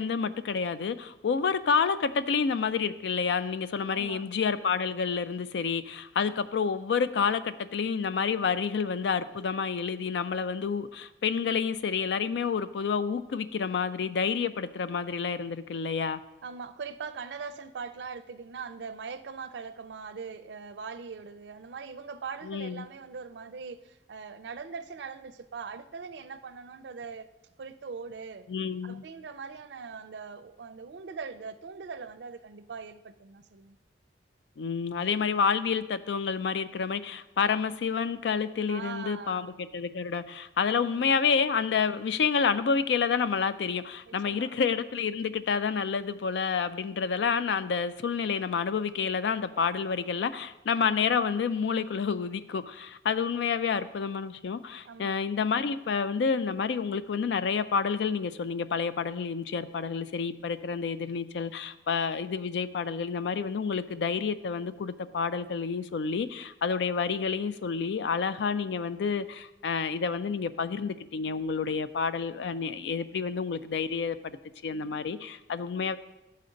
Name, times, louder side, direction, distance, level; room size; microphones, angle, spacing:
voice 1, 0.0-16.2 22.5-22.9 28.5-29.0 34.6-74.4 74.6-76.0, left 6 dB, 75° left, 0.4 m, -29 dB
voice 2, 3.9-4.3 16.4-27.3 27.6-28.5 28.8-33.8 38.7-39.6 44.1-44.5 54.8-55.2, right 5 dB, 75° right, 0.4 m, -41 dB
12.0 x 4.2 x 3.8 m
head